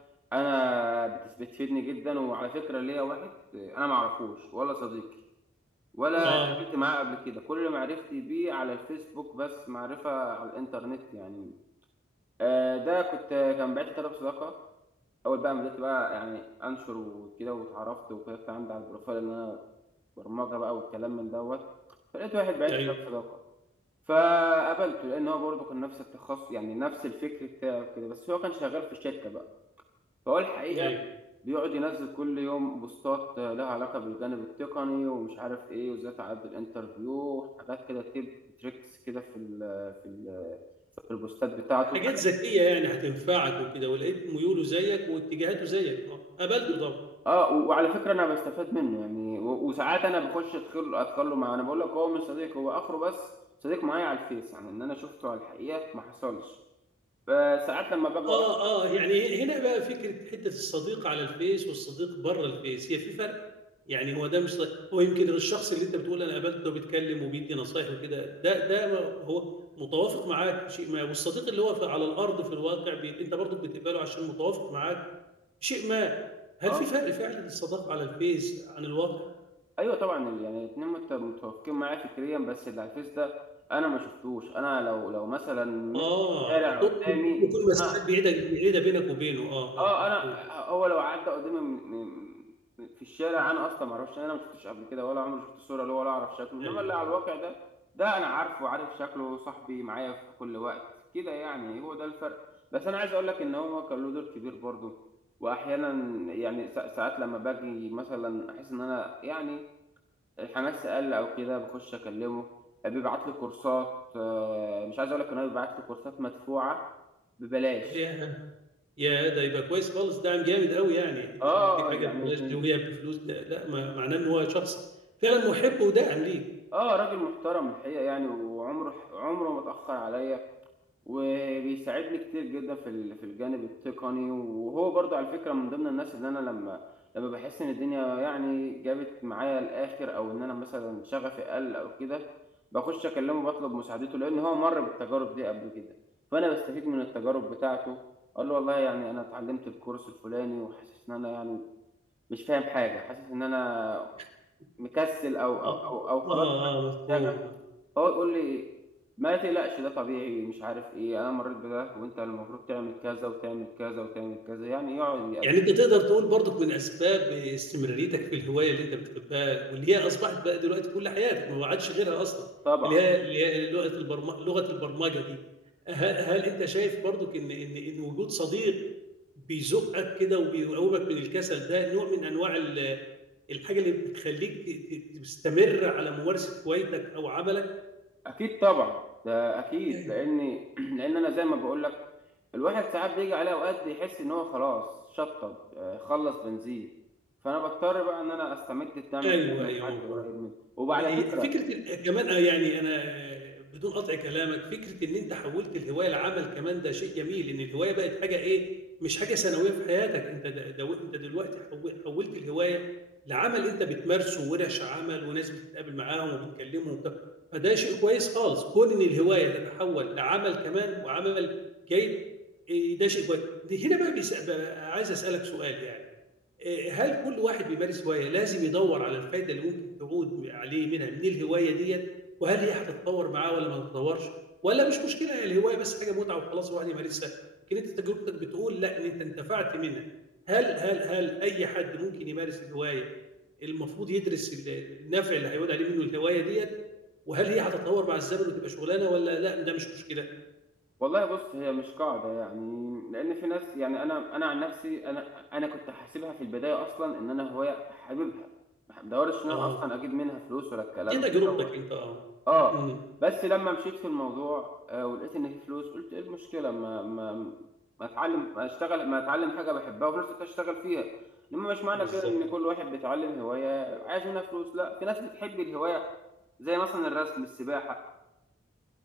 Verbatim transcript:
أنا بتس بتفيدني جدًا، وعلى فكرة ليّا واحد أنا ما أعرفوش ولا صديقي ولا آه. اتقابلت معاه قبل كده، كل معرفتي بيه على الفيسبوك بس، معرفة على الإنترنت يعني. آآ ده كنت كان باعت لي طلب صداقة، أول بقى ما بدأت بقى يعني أنشر وكده واتعرفت وكتبت عندي على البروفايل إن أنا برمجة بقى والكلام من دوّة، فلقيت واحد باعت لي طلب أيوه. صداقة، فقبلته لإن هو برضه كان نفس التخصص يعني نفس الفكر بتاعي وكده، بس هو كان شغال في شركة بقى. فهو الحقيقة أيوه. بيقعد ينزّل كل يوم بوستات لها علاقة بالجانب التقني ومش عارف إيه، وإزاي تعدّي الinterview وحاجات كده tip tricks كده في ال في ال في البوستات بتاعته حاجات حاجات ذكية يعني هتنفعك وكده، ولقيت ميوله زيّك واتجاهاته زيّك آه، قبلته طبعًا. آه، و وعلى فكرة أنا باستفاد منه يعني، و وساعات أنا باخش أدخل أدخل له مع أنا باقول لك هو مش صديقي، هو آخره بس صديق معايا على الفيس، يعني إن أنا شُفته على الحقيقة ما حصلش. فساعات لمّا باجي أقول آه، آه، يعني هنا بقى فكرة حتّة الصديق على الفيس والصديق برّه الفيس، هي في فرق؟ يعني هو ده مش ص هو يمكن الشخص اللي أنت بتقول أنا قابلته ده بيتكلم وبيدّي نصايح وكده، ده ده هو متوافق معاك شيء ما، والصديق اللي هو ف على الأرض في الواقع بي أنت برضه بتقبله عشان متوافق معاك شيء ما، هل في آه. فرق فعلًا الصداقة على الفيس عن الواقع؟ أيوه طبعًا، ال يعني الاتنين مت متوافقين معايا فكريًا، بس اللي على الفيس ده أنا ما شُفتوش، أنا لو لو مثلًا مشي في آه، الشارع ممكن قدّامي يكون مسافات أنا بعيدة بعيدة بينك وبينه، آه، آه، آه، أنا مفهوم. ه هو لو عدّى قدّامي من من في الشارع أنا أصلًا ما أعرفوش، لإن أنا ما شُفتوش قبل كده ولا عمري شُفت صورة له ولا أعرف شكله، إنّما اللي أيوه. على الواقع ده، ده أنا عارفه وعارف شكله، صاحبي معايا في كل وقت، كده يعني هو ده الفرق. بس أنا عايز أقول لك إن هو كان له دور كبير برضه، وأحيانًا يعني س ساعات لمّا باجي مثلًا أحس إن أنا يعني الحماس قَل أو كده باخش أكلمه، بيبعت لي كورسات مش عايز أقول لك إن هو بيبعت لي كورسات مدفوعة ببلاش. ياه! ياه! ده يبقى كويس خالص، دعم جامد أوي يعني، حتّة إن يدّيك آه، حاجة يعني ببلاش دي وهي بفلوس ده لأ، ما معناه إن هو شخص فعلًا مُحِب وداعم ليك. آه، راجل محترم الحقيقة يعني، وعمره ح عمره ما اتأخّر عليّا، وبيساعدني كتير جدًا في ال في الجانب التقني، وهو برضه على فكرة من ضمن الناس اللي أنا لمّا لمّا باحس إن الدنيا يعني جابت معايا الآخر، أو إن أنا مثلًا شغفي قَل أو كده، باخش أكلمه باطلب مساعدته، لإن هو مَر بالتجارب دي قبل كده، فأنا باستفيد من التجارب بتاعته، أقول له والله يعني أنا اتعلمت الكورس الفلاني وحاسس إن أنا يعني مش فاهم حاجة، حاسس إن أنا مكسل أو أو آه، أو أو خلاص آه، آه، فقدت الشغف، مفهوم. فهو يقول لي: "ما تقلقش ده طبيعي." مش عارف إيه، "أنا مرّيت بده وأنت المفروض تعمل كذا وتعمل كذا وتعمل كذا." يعني يقعد يعني أنت تقدر تقول برضك من أسباب استمراريتك في الهواية اللي أنت بتحبها، واللي هي أصبحت بقى دلوقتي كل حياتك، ما عادش غيرها أصلًا، اللي طبعًا. هي اللي هي لغة البرم لغة البرمجة دي، ه هل أنت شايف برضك إن إن إن وجود صديق بيزُقّك كده وبيقوّمك من الكسل ده نوع من أنواع ال الحاجة اللي بتخلّيك ت ت تستمر على ممارسة هوايتك أو عملك؟ أكيد طبعًا، ده أكيد، أيوه. لإن لإن أنا زي ما باقول لك الواحد ساعات بييجي عليه أوقات بيحس إن هو خلاص شطّب، آآ خلّص بنزين، فأنا باضطر بقى إن أنا أستمد الدعم ده أيوه، من أيوه، حد قريب مفهوم. مني. وعلى آآ فكرة فكرة ال كمان آه، يعني أنا بدون قطع كلامك، فكرة إن أنت حوّلت الهواية لعمل كمان ده شيء جميل، إن الهواية بقت حاجة إيه، مش حاجة ثانوية في حياتك، أنت د دو أنت دلوقتي حو حوّلت الهواية لعمل أنت بتمارسه وورش عمل وناس بتتقابل معاهم وبتكلمهم وبتاع، فده شيء كويس خالص، كون إن الهواية تتحول لعمل كمان وعمل جيد آآ ده شيء كويس. د هنا بقى بيس ب عايز أسألك سؤال يعني، آآ هل كل واحد بيمارس هواية لازم يدوّر على الفايدة اللي ممكن تعود عليه منها من الهواية ديّة، وهل هي هتتطوّر معاه والّا ما تتطوّرش؟ والّا مش مشكلة هي الهواية بس حاجة متعة وخلاص الواحد يمارسها، لكن أنت تجربتك بتقول لأ، إن أنت انتفعت منها، هل هل هل أي حد ممكن يمارس الهواية المفروض يدرس ال النفع اللي هيعود عليه منه الهواية ديّة، وهل هي هتتطوّر مع الزمن وتبقى شغلانة والّا لأ، ده مش مشكلة؟ والله بُص، هي مش قاعدة يعني، لإن في ناس يعني أنا أنا عن نفسي أنا أنا كنت حاسبها في البداية أصلًا إن أنا هواية حاببها، ما بادوّرش إن أنا أصلًا آه، أجيب منها فلوس ولا دي الكلام تجربتك دوّة. أنت آه، آه، إمم، بس لمّا مشيت في الموضوع آآ ولقيت إن في فلوس، قُلت إيه المشكلة ما ما ما أتعلّم ما أشتغل ما أتعلّم حاجة باحبها وفي نفس الوقت أشتغل فيها، إنما مش معنى كده إن بالضبط، كل واحد بيتعلّم هواية عايز منها فلوس، لأ، في ناس بتحب الهواية زي مثلًا الرسم، السباحة.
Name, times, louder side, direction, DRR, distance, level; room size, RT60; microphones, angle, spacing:
voice 1, 0.3-5.0 6.0-6.4 6.7-11.5 12.4-14.5 15.2-19.6 20.2-21.6 22.1-22.7 23.1-23.2 24.1-29.4 30.3-30.9 31.4-38.3 38.6-40.6 41.1-42.0 47.2-53.3 53.6-56.6 57.3-58.4 76.7-76.8 79.8-83.3 83.7-86.1 86.5-87.4 87.8-87.9 89.8-92.4 92.8-97.5 98.0-100.8 101.1-102.4 102.7-104.9 105.4-109.6 110.4-112.4 112.8-113.9 114.1-116.8 117.4-118.0 121.4-122.6 126.7-130.4 131.1-136.8 137.1-142.2 142.7-145.9 146.3-148.0 148.3-151.6 152.3-154.1 154.8-156.5 157.1-157.3 158.0-158.6 159.2-165.5 172.6-173.0 188.2-191.9 192.5-196.9 197.4-199.3 199.6-201.5 251.0-258.5 258.9-261.7 262.5-262.8 263.2-267.5 268.0-271.1 271.5-276.0 276.6-277.9, equal, 10° right, 3 dB, 1.4 m, -31 dB
voice 2, 6.2-6.5 22.7-22.9 30.7-31.0 41.9-46.9 58.2-63.4 63.9-69.4 69.8-75.0 75.6-76.1 76.6-79.3 85.9-86.9 87.4-89.9 90.2-90.3 96.6-96.9 117.9-118.3 119.0-121.3 121.9-124.8 125.2-126.4 155.7-155.8 156.3-157.4 165.4-169.0 169.3-172.4 172.8-175.4 175.9-178.8 179.5-183.0 183.5-187.7 189.9-190.1 199.2-200.3 201.0-208.6 209.0-212.8 213.3-217.1 217.5-221.5 221.9-222.1 222.7-226.0 226.6-232.0 232.4-234.3 234.6-237.3 237.7-240.0 240.5-243.0 243.6-246.7 247.3-250.2 259.5-259.8 261.1-262.2 262.7-262.9 272.0-272.3, right 1 dB, 30° right, 6 dB, 3.4 m, -28 dB
28.5 x 24.0 x 5.2 m, 0.93 s
head